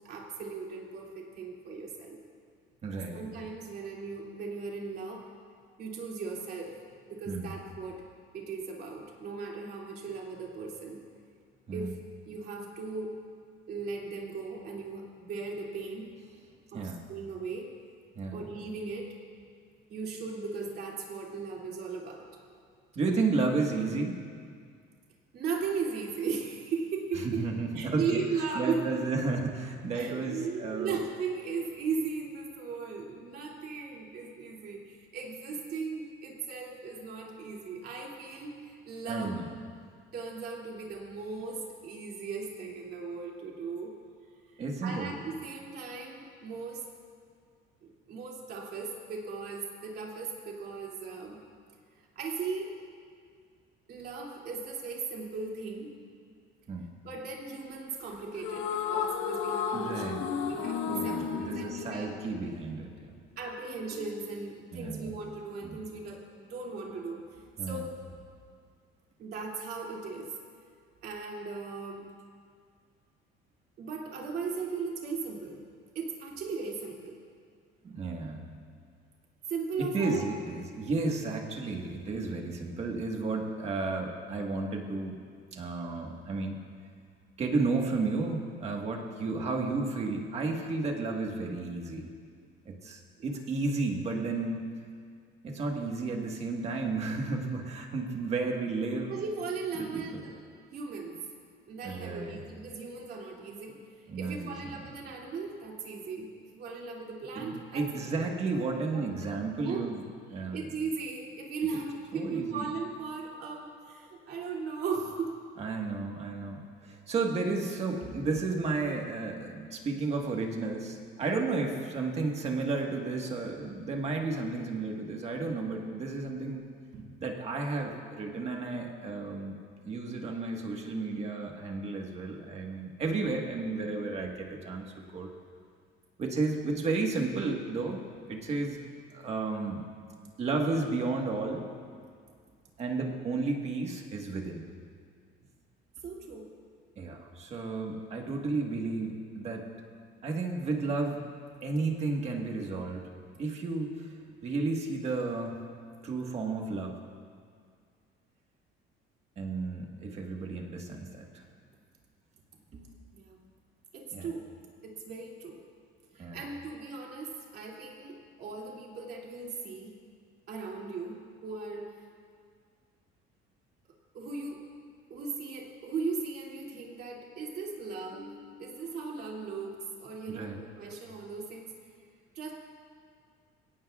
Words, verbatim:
absolute and perfect thing for yourself. Right. Sometimes when you when you are in love, you choose yourself because Mm. that's what it is about. No matter how much you love other person, if Mm. you have to let them go and you bear the pain of Yeah. staying away Yeah. or leaving it, you should because that's what love is all about. Do you think love is easy? Nothing is easy. Okay. Leave That love. was that was uh, Nothing is easy in this world. Nothing is easy. Existing itself is not easy. I feel I love know. turns out to be the most easiest thing in the world to do. Isn't And at it? the same time, most most toughest because the toughest because um, I feel love is this very simple thing, Hmm. but then humans complicate it, of course, because we have Right. emotions, we have Yeah. perceptions, There's a and we have psyche behind it. apprehensions and Yeah. things we want to do and things we do- don't want to do. So Yeah. that's how it is. And uh, but otherwise, I feel it's very simple. It's actually very simple. Yeah. Yeah. Simple It of is, all. it is. Yes, actually, it is very simple, is what uh, I wanted to, uh, I mean, get to know from you, uh, what you, how you feel. I feel that love is very easy. It's, it's easy, but then it's not easy at the same time. Where we live, Because you fall in the love people. with humans, that'll never be Right. easy because humans are not easy. If you Not fall in easy. love with an animal, that's easy. If you fall in love with a plant, E- that's easy. Exactly what an example Book, you've. Uh, it's easy. If you it's love, so if you easy. fallen for a, I don't know. I know, I know. So there is, so this is my, uh, speaking of originals, I don't know if something similar to this, or there might be something similar to this, I don't know, but this is something that I have written, and I um, use it on my social media handle as well. I mean, everywhere, I mean, wherever I get a chance to quote, which is, which very simple though. It says, um, love is beyond all, and the only peace is within. So true. Yeah, so I totally believe that, I think with love, anything can be resolved. If you really see the true form of love, and if everybody understands that. Yeah. It's Yeah, true. It's very true. yeah, And to be honest, I feel all the people that you will see around you who are who you who see who you see and you think that is this love? Is this how love looks? Or you know, right. you question all those things. Trust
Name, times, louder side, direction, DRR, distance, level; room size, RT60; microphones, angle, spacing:
voice 1, 0.0-2.2 3.1-5.3 5.8-6.7 7.1-8.0 8.3-11.0 11.7-12.0 12.3-13.1 13.7-16.2 16.7-17.7 18.3-19.1 19.9-22.3 25.3-27.4 27.7-29.0 29.9-39.3 40.1-43.9 44.5-46.8 47.8-51.4 52.0-52.8 53.9-55.9 57.0-60.0 60.3-62.1 63.4-67.2 67.6-67.9 69.2-70.3 71.0-72.1 73.8-75.6 75.9-77.2 79.5-80.2 93.2-93.3 99.1-100.3 100.7-101.2 101.7-103.8 104.1-107.9 108.2-108.3 109.2-109.9 110.5-115.3 126.9-127.1 146.0-146.5 163.1-163.4 163.9-164.4 164.8-165.6 166.2-169.9 170.5-171.9 174.1-174.6 175.1-181.7 182.3-182.5, right 4 dB, 50° right, -2 dB, 2.6 m, -37 dB
voice 2, 2.8-3.3 7.3-7.5 11.7-11.9 16.7-17.0 18.1-18.4 22.9-24.2 27.2-28.2 28.5-30.9 39.1-39.5 44.6-45.1 56.7-56.9 59.7-60.5 60.9-63.1 64.7-65.1 65.6-65.8 67.6-67.8 77.8-78.5 79.8-85.2 85.5-86.6 87.4-92.1 92.6-94.6 95.4-99.2 99.8-100.3 101.8-102.4 104.1-104.8 107.3-110.0 110.3-110.6 112.1-112.6 115.6-126.6 127.2-129.6 129.8-135.3 136.2-138.0 138.2-138.8 139.1-139.8 140.4-141.6 142.8-144.7 147.0-149.7 150.2-151.2 151.6-153.1 153.4-154.1 154.4-155.6 156.0-157.0 159.4-161.4 162.7-162.9 164.1-164.3 166.2-166.4 180.3-180.6, right 3 dB, 30° right, 2 dB, 1.5 m, -32 dB
sound 1, 58.4-62.8, left 7 dB, 75° left, 1.4 m, -33 dB
21.5 x 17.5 x 2.4 m, 2.1 s
cardioid pair, 170°, 20 cm